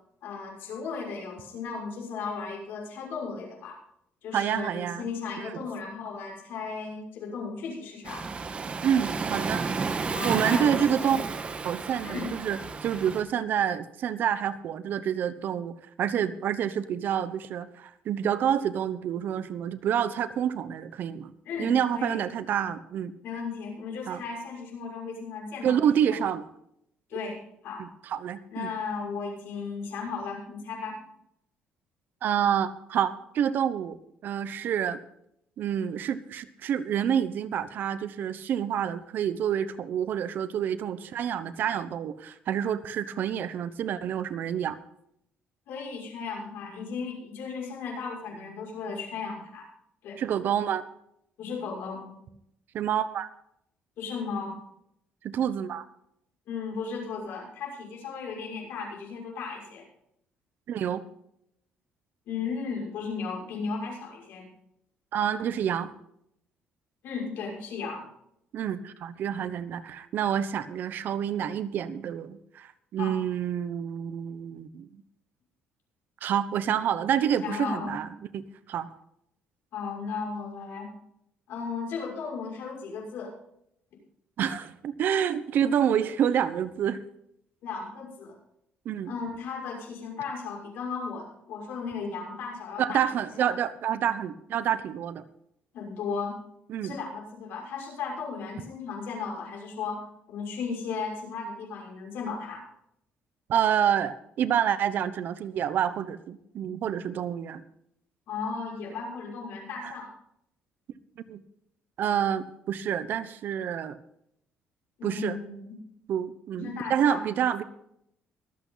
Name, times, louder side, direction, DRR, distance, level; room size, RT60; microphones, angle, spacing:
voice 1, 0.2-3.8 4.2-8.2 10.1-11.2 12.0-12.3 21.4-22.2 23.2-26.3 27.1-27.4 27.6-27.8 28.5-31.0 39.4-39.6 45.7-49.6 50.0-50.2 51.4-52.2 54.0-54.5 56.5-59.8 62.3-64.5 67.0-68.1 73.0-73.1 77.4-78.0 79.7-80.9 81.5-83.3 87.6-88.3 89.1-93.5 95.7-96.4 96.8-102.6 108.3-110.1 115.0-115.8 116.5-117.3, left 5 dB, 75° left, 0 dB, 6.2 m, -35 dB
voice 2, 4.3-5.1 5.4-5.6 8.8-9.7 10.2-11.2 11.6-21.3 21.6-23.1 24.1-24.2 25.6-26.4 27.8-28.7 32.2-34.0 34.2-35.0 35.6-44.8 50.2-50.8 52.7-53.3 55.2-55.8 60.7-61.0 65.1-65.9 68.5-74.9 76.2-78.1 78.3-78.9 84.4-87.0 88.8-89.1 92.8-95.2 96.7-97.0 103.5-107.6 109.8-109.9 111.3-111.4 112.0-114.0 115.0-115.4 116.1-117.6, right 9 dB, 60° right, 13 dB, 1.0 m, -28 dB
Waves surf, 8.0-13.2, right 4 dB, 30° right, 1.4 m, -32 dB
23.5 x 8.4 x 4.0 m, 0.74 s
cardioid pair, 125°, 4 cm